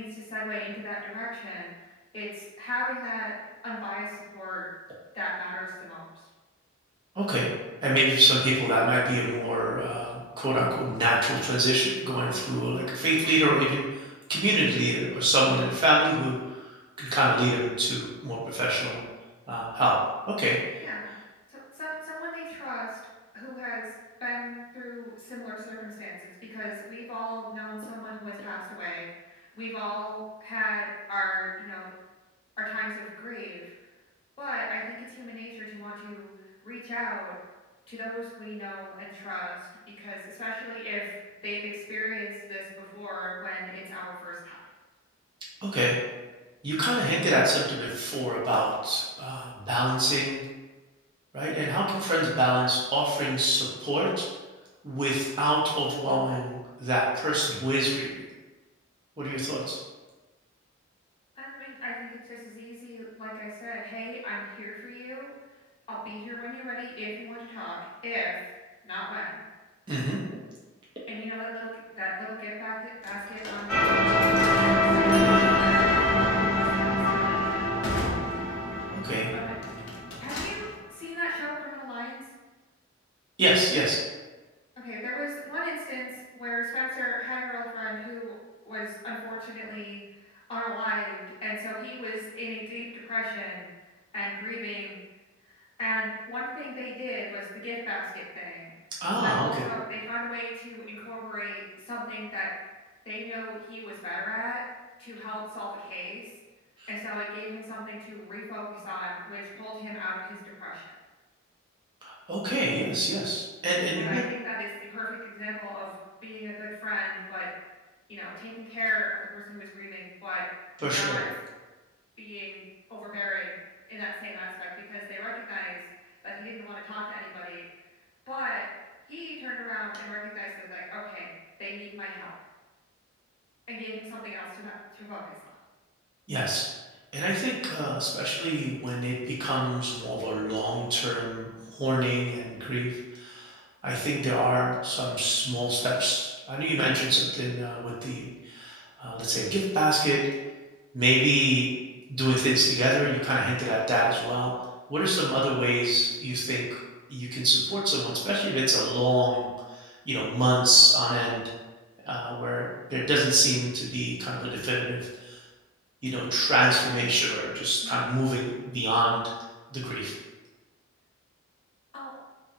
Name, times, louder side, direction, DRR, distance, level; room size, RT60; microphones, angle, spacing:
voice 1, 0.0-3.3 3.6-4.7 5.1-6.2 15.9-16.0 20.8-21.2 21.5-23.0 23.3-23.9 24.2-31.9 32.6-33.7 34.4-36.3 36.6-37.3 37.9-39.7 40.0-44.6 61.3-65.3 65.9-68.6 68.8-69.4 71.1-77.4 79.3-79.5 80.2-82.2 84.8-88.3 88.7-93.6 94.1-95.0 95.5-98.7 99.2-102.5 103.0-104.6 105.0-106.3 106.9-111.0 114.0-117.5 118.1-120.4 120.8-121.3 122.2-122.6 122.9-123.6 123.9-127.7 128.3-128.6 129.1-131.3 131.6-132.3 133.7-135.3 155.1-155.3 167.8-168.2 171.9-172.1, left 1 dB, 30° left, -7 dB, 0.9 m, -36 dB
voice 2, 7.2-7.5 7.8-19.0 19.5-19.9 20.3-20.6 45.6-46.0 46.6-50.4 51.3-54.3 54.8-58.1 59.2-59.8 69.9-70.2 75.2-75.4 78.9-79.3 83.4-84.0 99.0-99.5 106.8-106.9 112.0-114.3 120.8-121.2 136.3-136.7 137.1-150.3 150.9-151.7 152.1-154.5 154.9-156.8 157.1-161.4 162.0-165.4 166.0-169.2 169.7-170.1, right 1 dB, 25° right, -6 dB, 0.5 m, -26 dB
sound 1, 73.0-79.1 79.5-80.7, left 1 dB, 60° left, 0.5 m, -38 dB
sound 2, 73.7-80.4, left 1 dB, ahead, 0.8 m, -24 dB
2.6 x 2.4 x 2.4 m, 1.2 s
head